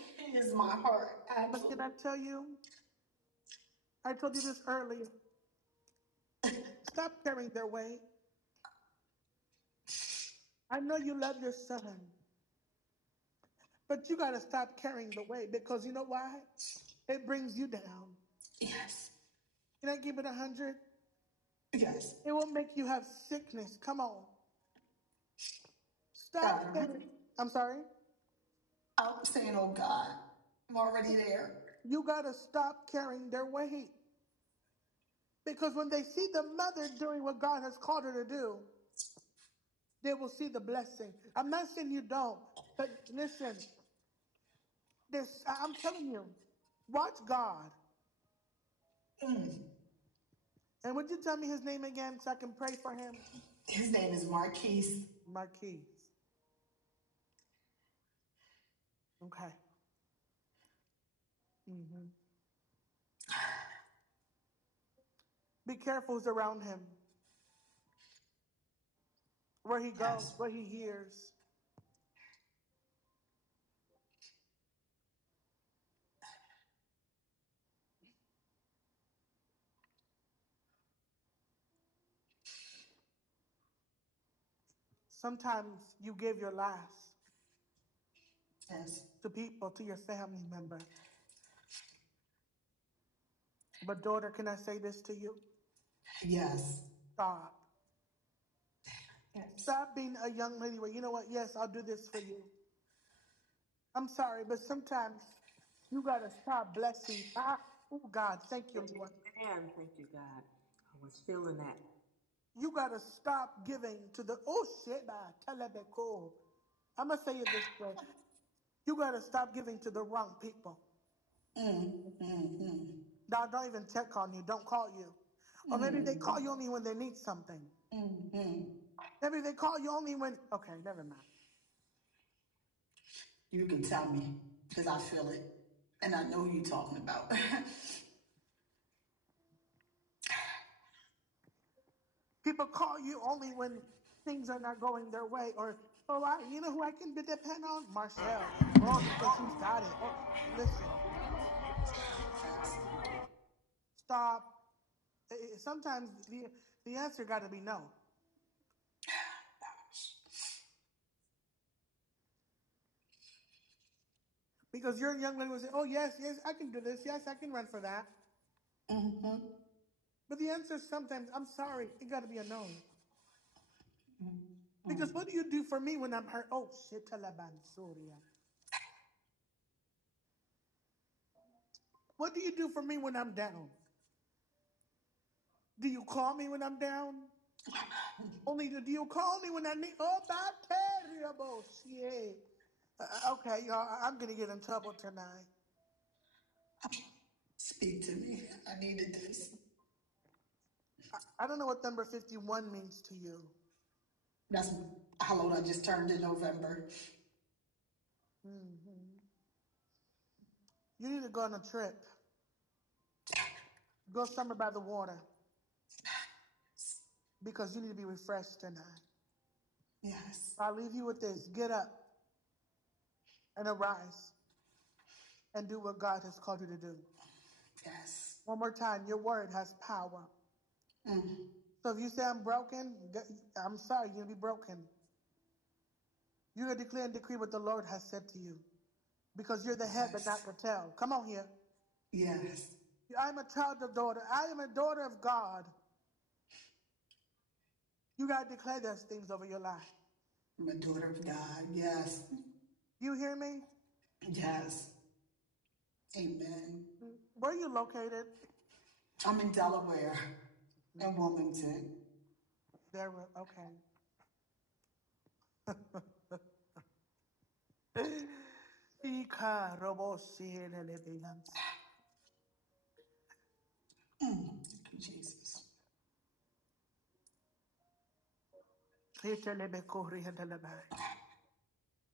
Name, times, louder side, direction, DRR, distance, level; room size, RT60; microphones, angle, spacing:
voice 1, 0.0-1.7 2.7-2.8 4.3-4.5 6.4-6.7 9.9-10.3 16.6-16.8 18.5-19.1 21.7-22.1 25.4-25.6 26.4-26.9 29.0-30.2 30.7-31.5 39.0-39.1 43.4-43.7 45.8-45.9 49.2-49.6 53.2-53.3 53.7-55.0 63.3-63.8 70.0-70.3 72.2-72.3 74.2-74.3 76.2-76.4 82.4-82.9 88.7-89.0 90.9-91.1 91.7-91.8 93.7-93.9 96.0-96.7 98.8-99.7 102.1-102.2 107.1-107.2 117.5-117.7 118.0-118.1 121.6-121.9 122.2-122.9 125.6-126.4 127.9-128.7 129.0-129.1 133.1-133.3 133.5-134.3 134.7-135.4 136.0-138.0 140.2-140.6 140.9-141.0 148.9-149.4 151.9-152.8 159.0-160.6 163.2-163.4 168.9-169.4 172.6-172.8 174.2-174.4 174.8-175.1 178.7-178.8 187.6-188.4 193.1-193.3 196.8-197.0 197.6-199.5 201.0-201.1 204.5-204.8 205.2-207.1 213.3-213.6 216.0-216.3 216.8-216.9 220.0-220.5 225.1-225.3 227.2-228.4 231.0-231.4 239.9-240.3 242.1-242.7 246.5-246.7 250.6-252.4 254.2-254.9 256.1-256.8 259.2-260.3 261.0-261.9 271.5-271.8 274.2-275.6 279.1-279.3 280.9-281.2, right 3 dB, 85° right, 4 dB, 4.1 m, -38 dB
voice 2, 1.5-2.6 4.0-5.1 7.0-8.0 10.7-12.1 13.9-16.4 17.1-18.2 19.8-20.8 22.2-24.3 26.1-27.0 27.4-27.9 31.8-33.9 35.5-38.6 40.0-42.4 42.8-43.6 45.1-46.3 46.9-47.7 50.8-53.4 55.3-55.8 59.2-59.6 61.7-62.1 65.7-66.9 69.6-71.3 85.1-87.1 89.2-90.8 93.8-95.4 97.2-97.5 99.7-102.5 103.9-105.3 105.9-107.6 107.9-109.1 112.5-116.3 117.0-117.9 118.9-120.8 123.3-125.1 125.5-127.7 129.2-131.2 142.4-143.8 144.3-145.8 146.1-150.1 150.5-151.0 154.1-154.4 155.3-156.5 156.9-157.9 164.7-168.0 170.3-172.8 174.9-178.2 181.4-181.5 182.2-183.7 185.8-187.3 188.5-192.4 193.0-195.4 199.0-199.1 201.4-203.5 208.4-209.2 211.0-212.1 214.1-215.2 217.4-219.0 220.6-221.9 223.6-224.3 225.5-227.0 228.5-230.3 231.8-234.9 236.6-238.6 239.3-241.5 243.1-245.7 248.2-249.9 253.0-253.6 257.0-258.3 260.9-261.1 262.9-263.8 265.7-266.0 266.3-266.4 267.9-271.6 278.5-278.6 279.2-280.9, right 2 dB, 5° right, 11 dB, 1.4 m, -40 dB
voice 3, 109.3-110.4 110.9-111.8, right 3 dB, 40° right, 8 dB, 2.3 m, -44 dB
sound 1, 148.2-153.3, left 5 dB, 55° left, 1.2 m, -35 dB
26.0 x 18.0 x 10.0 m, 0.82 s
wide cardioid pair, 60°, 40 cm